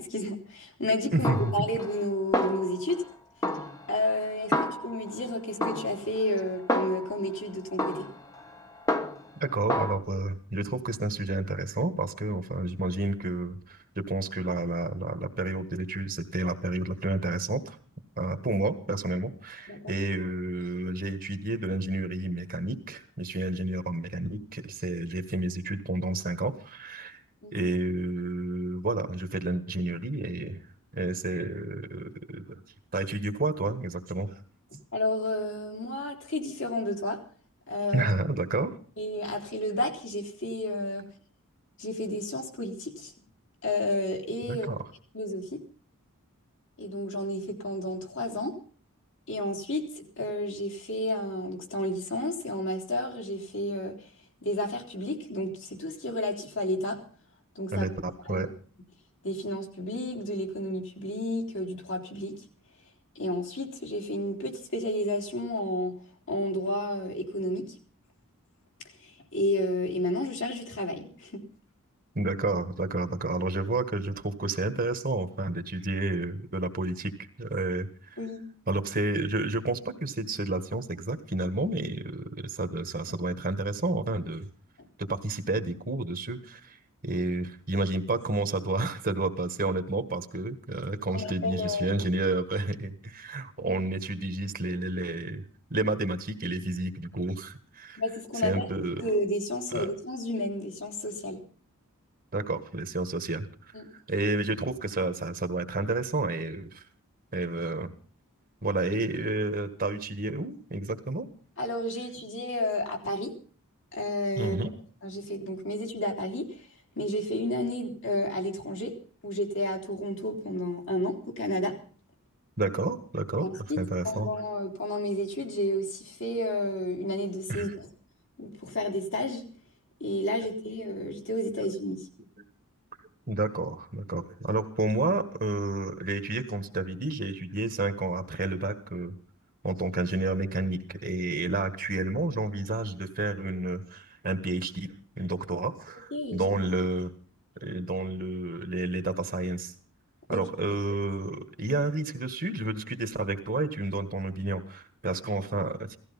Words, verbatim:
Excuse-moi. On a dit qu'on allait parler de nos, de nos études. Euh, est-ce que tu peux me dire qu'est-ce que tu as fait euh, comme, comme études de ton côté? D'accord, alors euh, je trouve que c'est un sujet intéressant parce que, enfin, j'imagine que je pense que la, la, la, la période de l'étude, c'était la période la plus intéressante euh, pour moi, personnellement. D'accord. Et euh, j'ai étudié de l'ingénierie mécanique. Je suis ingénieur en mécanique. C'est, j'ai fait mes études pendant cinq ans. Et Mhm. euh, voilà, je fais de l'ingénierie et, et c'est... Euh, t'as étudié quoi, toi, exactement? Alors, euh, moi, très différente de toi. Euh, D'accord, et après le bac, j'ai fait, euh, j'ai fait des sciences politiques euh, et euh, d'accord, philosophie. Et donc, j'en ai fait pendant trois ans. Et ensuite, euh, j'ai fait un... Donc, c'était en licence et en master, j'ai fait euh, des affaires publiques. Donc, c'est tout ce qui est relatif à l'État. Donc, ça va l'étape, ouais. des finances publiques, de l'économie publique, euh, du droit public. Et ensuite, j'ai fait une petite spécialisation en, en droit euh, économique. Et, euh, et maintenant, je cherche du travail. D'accord, d'accord, d'accord. Alors, je vois que je trouve que c'est intéressant, enfin, d'étudier euh, de la politique. Euh, Oui. alors, c'est, je, je pense pas que c'est c'est de la science exacte finalement, mais euh, ça, ça, ça doit être intéressant, enfin, de, de participer à des cours dessus. Et j'imagine pas comment ça doit, ça doit passer honnêtement, parce que, euh, comme je t'ai dit, je suis ingénieur. Et on étudie juste les, les, les, les mathématiques et les physiques, du coup. Bah, c'est ce qu'on C'est un appelle peu, euh, des sciences, euh, des euh, sciences humaines, des sciences sociales. d'accord, les sciences sociales. Mm. Et je trouve que ça, ça, ça doit être intéressant. Et, et, euh, voilà. Et euh, t'as étudié où exactement? Alors, j'ai étudié euh, à Paris. Euh, Mhm. j'ai fait donc mes études à Paris, mais j'ai fait une année euh, à l'étranger où j'étais à Toronto pendant un an au Canada. D'accord, d'accord, c'est Ensuite, intéressant. pendant, euh, pendant mes études, j'ai aussi fait euh, une année de césure pour faire des stages. Et là, j'étais euh, j'étais aux États-Unis. D'accord, d'accord. Alors pour moi, euh, j'ai étudié, comme je t'avais dit, j'ai étudié cinq ans après le bac euh, en tant qu'ingénieur mécanique. Et, et là, actuellement, j'envisage de faire une, un PhD, un doctorat, Et dans j'ai- le, dans le, les, les data science. Ok. Alors, euh, il y a un risque dessus, je veux discuter ça avec toi et tu me donnes ton opinion. Parce qu'enfin,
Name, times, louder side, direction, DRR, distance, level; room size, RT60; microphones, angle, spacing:
voice 1, 0.0-3.0 3.9-8.1 19.7-19.8 27.4-27.6 34.9-37.2 37.7-38.1 39.0-41.1 41.8-43.1 43.6-44.7 45.1-45.6 46.8-48.5 49.3-53.9 54.4-57.0 57.5-57.9 58.3-58.5 59.2-62.4 63.1-66.0 66.3-67.7 69.0-71.4 78.2-78.4 91.1-92.0 93.6-93.7 98.0-98.7 99.0-101.4 103.7-103.8 111.6-113.3 113.9-114.6 115.0-116.7 116.9-118.9 119.2-121.7 123.4-127.9 128.4-129.4 130.0-132.1 146.1-146.6 150.3-150.4, left 1 dB, 60° left, 2 dB, 3.4 m, -31 dB
voice 2, 1.1-1.5 4.5-4.6 9.4-17.8 18.2-27.2 27.5-30.6 30.9-32.6 32.9-34.3 37.9-38.8 44.5-44.8 57.7-58.5 72.1-77.1 77.4-77.9 78.7-84.5 85.1-86.8 87.0-95.4 95.7-98.0 98.4-99.0 99.7-99.9 102.3-103.5 104.1-106.8 107.3-107.9 108.6-111.3 114.4-114.7 122.6-123.5 123.8-124.3 127.5-127.7 133.3-139.1 139.6-147.1 147.6-149.7 150.3-156.0, right 2 dB, 40° right, 9 dB, 1.7 m, -30 dB
Snare drum, 1.2-2.1 2.3-3.1 3.4-5.2 5.6-7.3 7.8-9.4 9.7-10.0, left 1 dB, 15° left, 1.2 m, -31 dB
17.0 x 14.5 x 5.6 m, 0.42 s
head